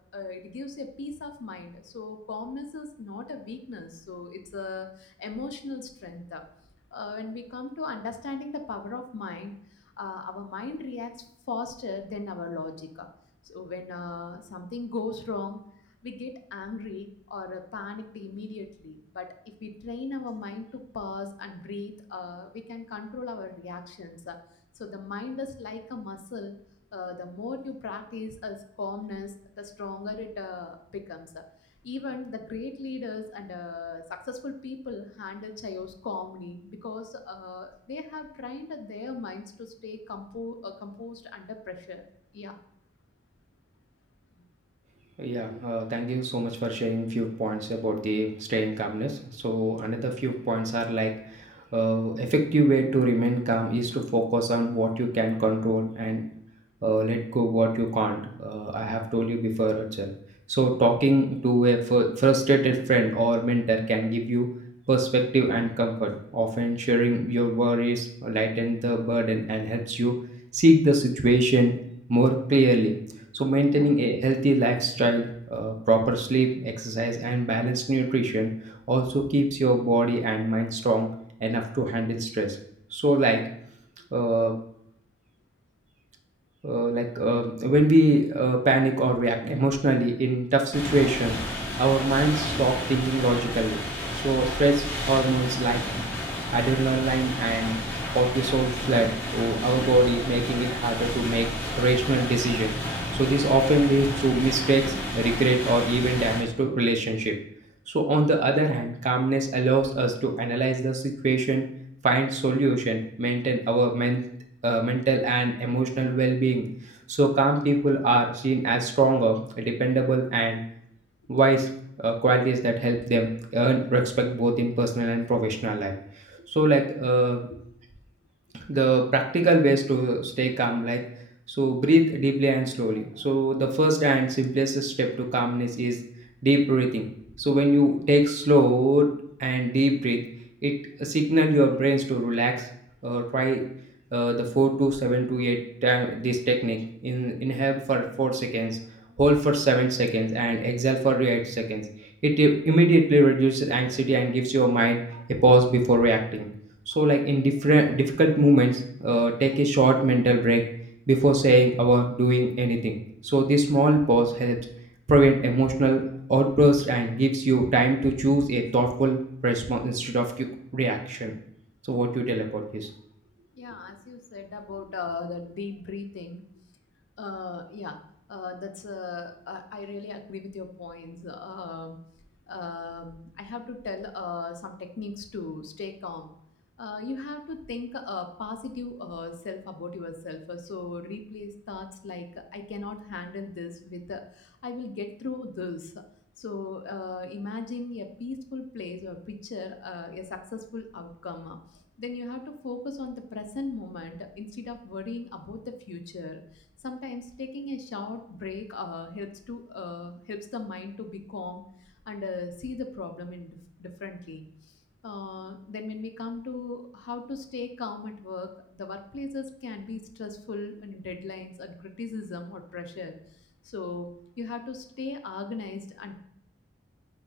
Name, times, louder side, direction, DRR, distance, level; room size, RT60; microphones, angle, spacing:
voice 1, 0.0-6.4 6.9-9.5 10.0-11.1 11.5-13.1 13.4-15.6 16.0-19.3 19.6-24.4 24.8-26.5 26.9-31.4 31.8-42.0 42.3-42.6 73.7-73.9 127.5-127.6 137.4-137.6 173.5-176.4 177.2-178.0 178.3-182.0 182.5-186.3 186.8-192.3 192.5-195.9 196.4-201.6 202.0-206.4 206.8-211.6 212.1-214.4 215.0-223.2 223.6-224.1 224.4-226.2, left 4 dB, 75° left, 7 dB, 0.4 m, -37 dB
voice 2, 45.2-49.2 49.4-51.4 51.7-56.2 56.8-60.1 60.5-64.5 64.9-70.1 70.5-71.8 72.1-73.0 73.3-78.5 78.9-81.1 81.4-82.6 82.9-83.4 84.1-84.5 86.6-91.4 91.8-93.8 94.1-95.8 96.5-97.8 98.1-101.5 101.8-102.7 103.1-107.3 107.9-111.6 112.0-114.2 114.6-116.7 117.1-120.6 121.3-121.7 122.0-125.9 126.5-127.5 128.7-131.0 131.5-136.0 136.4-137.1 137.4-139.1 139.4-140.2 140.6-142.7 143.0-143.6 144.1-148.8 149.2-151.8 152.2-156.5 156.9-160.6 161.1-163.0 163.2-164.6 165.1-166.0 166.3-170.5 170.7-171.3 171.9-172.9, right 2 dB, 40° right, 4 dB, 0.4 m, -23 dB
sound 1, 90.7-106.4, left 1 dB, 10° left, 0.9 m, -31 dB
4.1 x 3.8 x 2.3 m, 0.69 s
head